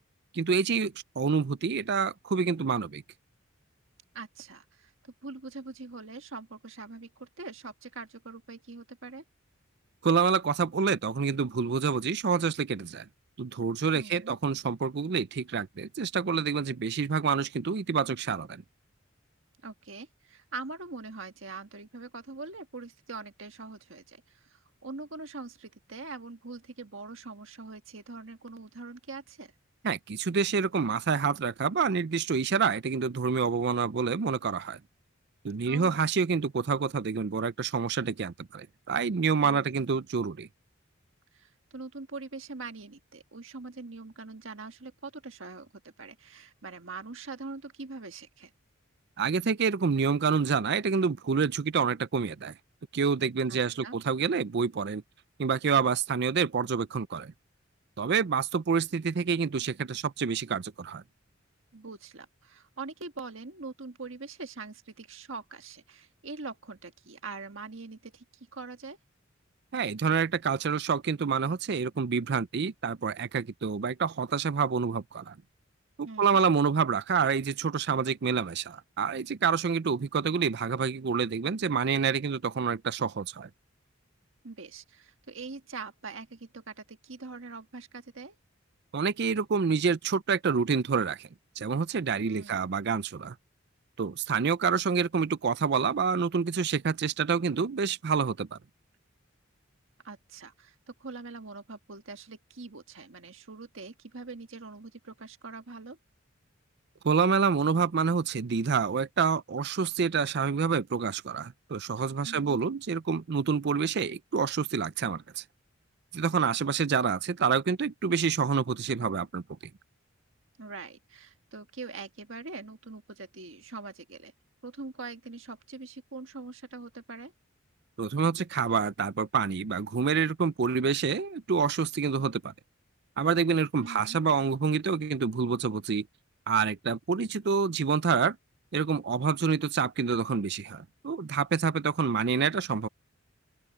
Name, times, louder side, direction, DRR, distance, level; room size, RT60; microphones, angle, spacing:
voice 1, 0.3-3.0 10.0-13.1 13.4-18.6 29.8-34.8 35.4-40.5 49.2-52.5 52.9-55.0 55.4-57.3 58.0-61.0 69.7-75.4 76.0-83.5 88.9-91.3 91.6-93.4 94.0-98.6 107.0-115.4 116.1-119.4 128.0-132.5 133.2-136.1 136.5-138.4 138.7-142.9, right 6 dB, 60° right, 0.5 m, -27 dB
voice 2, 4.1-9.2 13.9-14.3 19.6-29.5 35.6-36.0 39.4-39.8 41.3-48.5 53.5-53.9 61.7-68.2 68.5-69.0 76.0-76.4 84.4-88.4 92.2-92.7 100.0-106.0 112.2-112.6 120.6-124.3 124.6-127.3 133.8-134.2, right 3 dB, 75° right, 1.6 m, -43 dB
open air
head